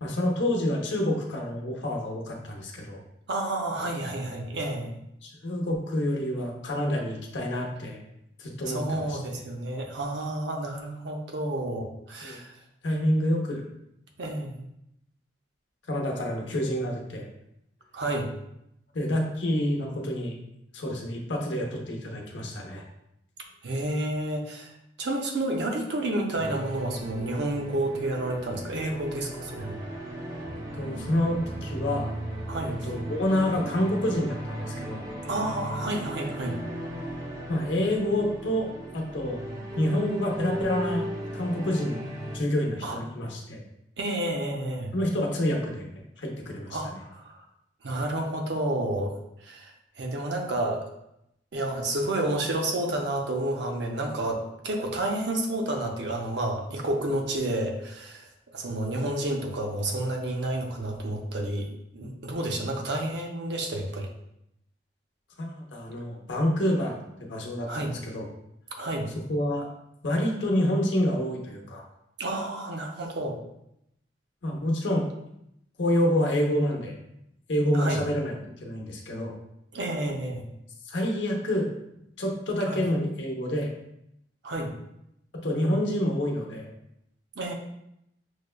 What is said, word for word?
まあ、その当時は中国からのオファーが多かったんですけど、ああ、はいはいはい。ええ。中国よりはカナダに行きたいなってずっと思ってまそうでした。すよね。ああ、なるほど。で、タイミングよくええ。カナダからの求人が出て、はい。で、ラッキーなことに、そうですね、一発で雇っていただきましたね。ええ。ちなみにそのやりとりみたいなものはその日本語でやられたんですか？英語ですか？それは。と、その時は、はい。えっと、オーナーが韓国人だったんですけど、ああ、はいはいはい。まあ、英語と、あと、日本語がペラペラな韓国人の従業員の人がいあ、まして、ええええええ。その人が通訳で入ってくれましたね。あ、なるほど。え、でもなんか、いや、すごい面白そうだなと思う反面、なんか結構大変そうだなっていう、あの、まあ、異国の地で、その日本人とかもそんなにいないのかなと思ったり、どうでした？なんか大変でした、やっぱり。カナダのバンクーバーって場所だったんですはい。けど、はい。そこは割と日本人が多いというか、ああ、なるほど。まあ、もちろん公用語は英語なんで、英語もはい。喋らないといけないんですけど、ええ、最悪ちょっとだはい。けの英語で、はい。あと日本人も多いので、ええ、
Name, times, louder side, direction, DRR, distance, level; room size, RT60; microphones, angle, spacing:
voice 1, 0.0-3.0 5.2-8.0 8.4-9.2 12.2-12.4 12.8-13.6 15.9-17.3 18.9-20.4 20.7-22.8 30.8-32.1 32.6-35.0 37.5-39.4 39.8-41.1 41.3-42.1 42.3-43.6 44.9-45.9 46.2-47.0 65.4-68.3 69.3-69.7 70.0-71.8 74.4-75.1 75.8-77.0 77.5-78.4 78.6-79.3 80.9-81.7 82.2-83.7 85.3-86.7, left 1 dB, 80° left, 0 dB, 0.8 m, -28 dB
voice 2, 3.3-4.9 8.6-12.5 14.2-14.6 17.9-18.3 23.6-24.7 25.0-29.8 32.5-32.8 35.3-36.6 42.8-43.0 44.0-44.9 46.7-47.4 47.8-49.1 49.4-50.8 51.5-58.3 58.5-61.7 61.9-64.1 67.7-67.9 68.8-69.1 72.2-73.4 77.7-78.0 79.7-80.4 82.7-82.8 84.4-84.7 87.4-87.5, right 1 dB, 70° right, 1 dB, 0.6 m, -30 dB
sound 1, 26.3-42.4, equal, 20° right, 0.5 m, -36 dB
6.2 x 2.1 x 2.2 m, 0.81 s
head